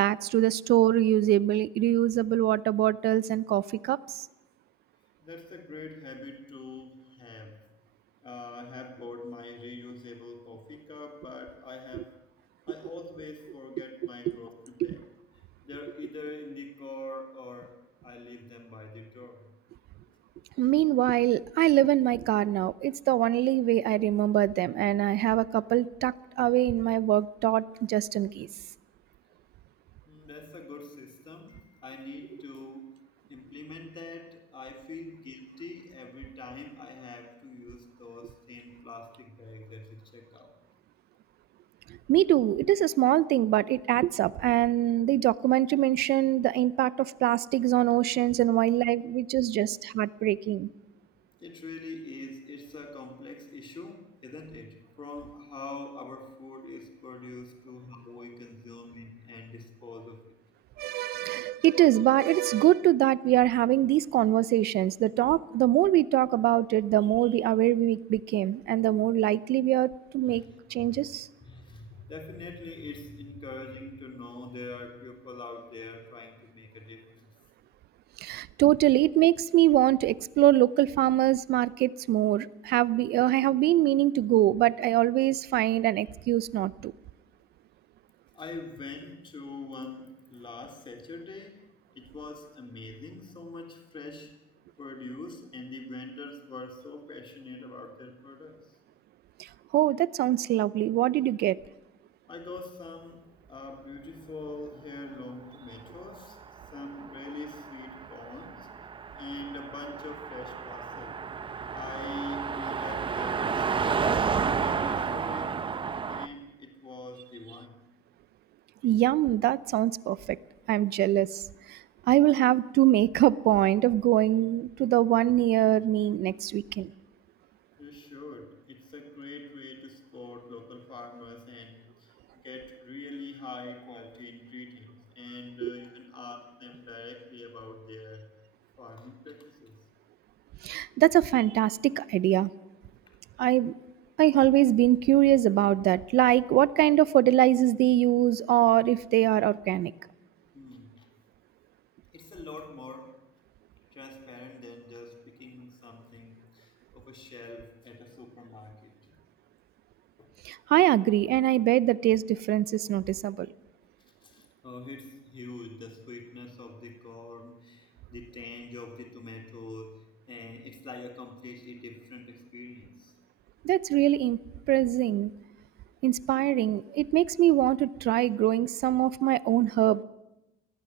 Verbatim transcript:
bags to the store, reusable, reusable water bottles, and coffee cups. That's a great habit to have. Uh, I have got my reusable coffee cup, but I have I always forget my grocery bag. They're either in the car or I leave them by the door. Meanwhile, I live in my car now. It's the only way I remember them, and I have a couple tucked away in my work dot just in case. Mm, that's a good system. I need to implement that. I feel guilty every time I have to use those thin plastic bags at the checkout. Me too. It is a small thing, but it adds up. And the documentary mentioned the impact of plastics on oceans and wildlife, which is just heartbreaking. It really is. It's a complex issue, isn't it? From how our food is produced to how we consume it and dispose of it. It is, but it's good to that we are having these conversations. The talk, the more we talk about it, the more we aware we became, and the more likely we are to make changes. Definitely, it's encouraging to know there are people out there trying to make a difference. Totally, it makes me want to explore local farmers markets more. Have be, uh, I have been meaning to go, but I always find an excuse not to. I went to one last Saturday. It was amazing, so much fresh produce, and the vendors were so passionate about their products. Oh, that sounds lovely. What did you get? I got some uh, beautiful heirloom tomatoes, some really sweet corns, and a bunch of fresh basil. I needed a recipe, and it was divine. Yum, that sounds perfect. I'm jealous. I will have to make a point of going to the one near me next weekend. You should. It's a great way to support local farmers and get really high quality ingredients, and uh, you can ask them directly about their farming practices. That's a fantastic idea. I I always been curious about that. Like what kind of fertilizers they use or if they are organic. Hmm. It's a lot more transparent than just picking something off a shelf at a supermarket. I agree and I bet the taste difference is noticeable. Oh, it's huge. The sweetness of the corn, the tange of the tomatoes, and it's like a completely different experience. That's really impressing, inspiring. It makes me want to try growing some of my own herb.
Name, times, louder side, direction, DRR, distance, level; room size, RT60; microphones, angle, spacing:
voice 1, 0.0-4.2 14.8-14.9 20.6-28.5 42.1-50.7 60.8-70.4 70.7-71.3 78.2-86.9 99.7-101.6 118.8-120.4 120.7-121.4 121.7-121.8 122.1-126.9 135.6-135.7 140.6-142.5 143.4-143.7 144.2-149.9 160.4-163.5 173.6-174.4 174.7-175.3 176.0-180.0, right 14 dB, 70° right, 20 dB, 0.7 m, -23 dB
voice 2, 5.2-7.6 8.2-12.2 12.7-15.1 15.3-17.7 18.0-19.5 20.5-20.7 30.1-33.0 33.3-40.5 51.4-60.3 70.3-71.1 71.4-77.2 88.3-91.7 91.9-94.3 94.8-98.8 102.3-106.4 106.7-108.7 109.1-111.2 111.7-115.6 116.0-117.8 127.8-138.3 138.8-139.8 150.5-151.1 152.1-153.2 153.9-159.2 160.2-160.3 164.2-173.1, left 2 dB, 30° left, 4 dB, 3.5 m, -44 dB
Car passing by, 106.1-116.3, right 6 dB, 30° right, 0.8 m, -32 dB
18.5 x 15.0 x 9.8 m, 0.93 s
cardioid pair, 110°, 17 cm